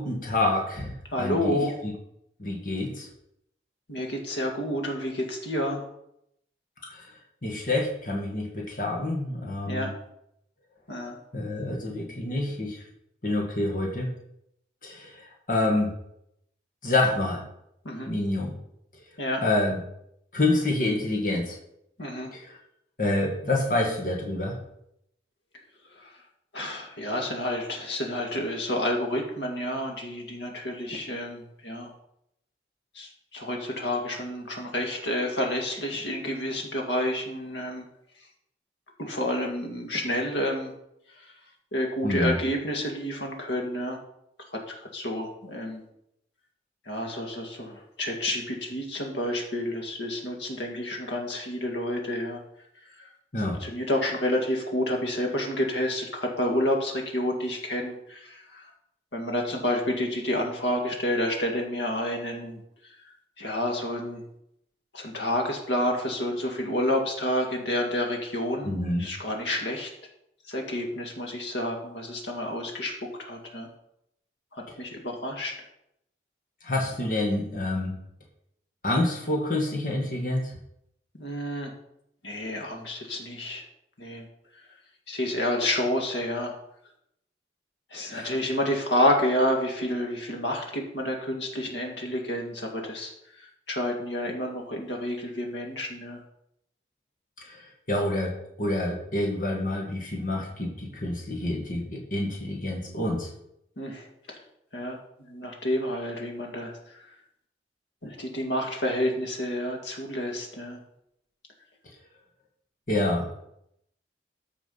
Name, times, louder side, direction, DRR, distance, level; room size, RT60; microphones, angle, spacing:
voice 1, 0.0-1.9 2.4-3.1 6.9-7.1 7.4-9.9 11.3-12.8 13.2-14.1 14.8-15.9 16.8-17.4 18.1-18.5 19.4-19.8 20.3-21.6 22.3-22.5 23.0-24.6 42.0-42.4 53.3-53.6 68.6-69.0 76.6-77.9 78.8-80.5 88.1-88.3 97.4-97.6 97.9-103.3 112.9-113.3, left 2 dB, 45° left, 0 dB, 1.7 m, -27 dB
voice 2, 1.1-1.8 3.9-5.8 9.7-9.9 10.9-11.2 17.8-18.1 19.2-19.4 22.0-22.3 25.9-26.1 26.5-31.9 32.9-37.8 39.0-40.7 41.1-41.3 41.7-44.0 44.5-45.8 46.9-52.4 53.0-53.1 53.6-58.7 59.1-63.0 63.4-64.2 64.9-68.7 69.0-69.9 70.4-72.9 73.2-73.7 74.5-75.5 81.2-81.7 82.2-83.6 84.0-84.2 85.1-86.5 87.9-96.2 103.8-104.4 104.7-107.1 108.0-110.8, left 1 dB, 85° left, 1 dB, 2.1 m, -29 dB
13.5 x 4.9 x 5.5 m, 0.76 s
head